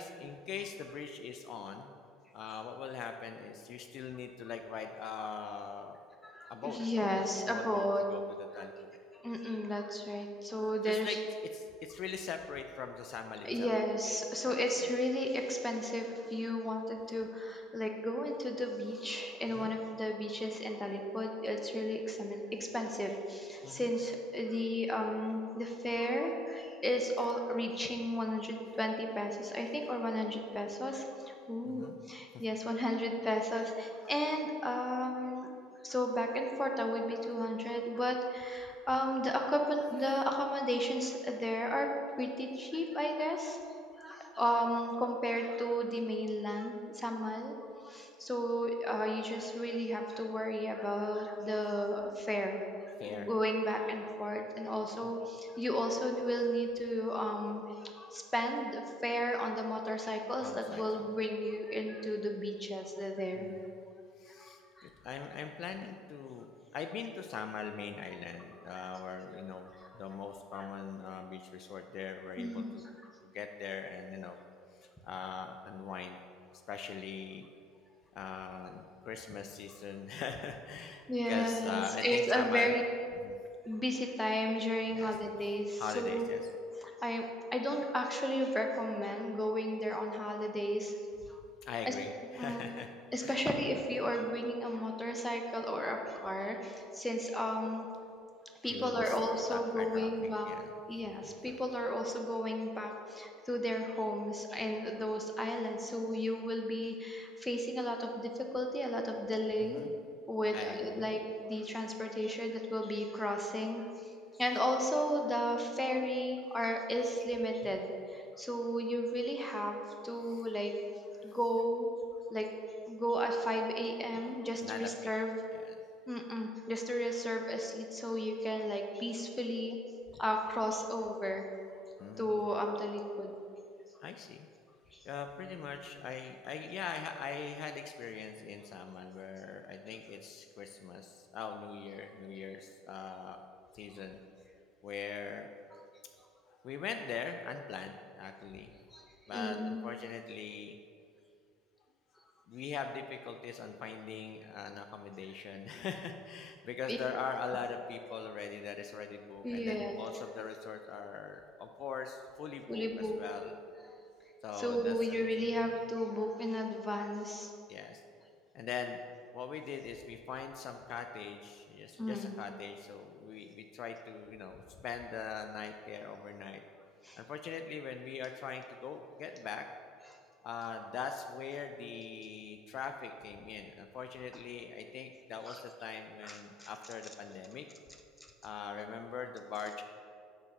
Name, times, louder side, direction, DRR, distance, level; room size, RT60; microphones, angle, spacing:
voice 1, 0.0-1.9 2.3-6.0 6.5-8.9 9.4-9.5 10.8-11.2 11.4-13.7 14.5-14.9 19.5-19.7 23.6-23.9 29.6-29.7 31.7-32.0 32.3-32.4 53.0-53.3 60.4-61.1 63.3-63.6 64.2-72.8 73.2-74.4 74.7-76.2 76.7-77.5 78.2-82.8 83.1-83.4 84.9-85.2 85.8-86.5 91.6-93.6 98.7-99.2 99.5-100.1 100.4-100.8 101.0-101.3 109.6-109.9 110.5-111.1 114.5-114.6 117.6-117.7 120.2-120.4 121.1-121.4 124.6-125.1 125.5-125.8 131.7-132.3 134.0-134.5 135.0-143.4 143.7-144.2 144.8-145.5 146.5-148.8 149.3-150.8 152.5-163.6 164.4-165.8 167.7-168.0 168.5-169.0 169.3-176.6 177.2-179.6 180.4-187.7 188.4-189.8, left 6 dB, 55° left, 7 dB, 0.4 m, -42 dB
voice 2, 6.2-8.0 9.2-11.2 13.4-35.5 35.8-41.9 42.2-43.6 44.0-47.5 47.8-63.5 64.4-64.9 68.8-68.9 69.8-69.9 70.5-70.7 72.4-72.7 73.0-73.1 81.1-82.8 83.6-86.3 86.8-87.3 87.5-91.0 91.3-91.4 91.9-92.0 92.3-92.6 93.1-97.9 98.6-100.5 100.9-109.9 110.3-113.9 114.4-120.7 121.2-121.9 122.3-122.5 122.9-125.4 126.1-129.8 130.2-131.5 132.2-133.3 134.9-135.0 148.9-149.8 156.9-157.0 159.4-160.0 162.7-163.2 163.9-164.0 164.6-167.5 172.0-172.4 177.0-177.2 185.5-185.6 186.2-186.7, equal, 10° left, 2 dB, 1.0 m, -34 dB
7.9 x 4.1 x 5.9 m, 2.4 s
supercardioid pair, 95°, 0 cm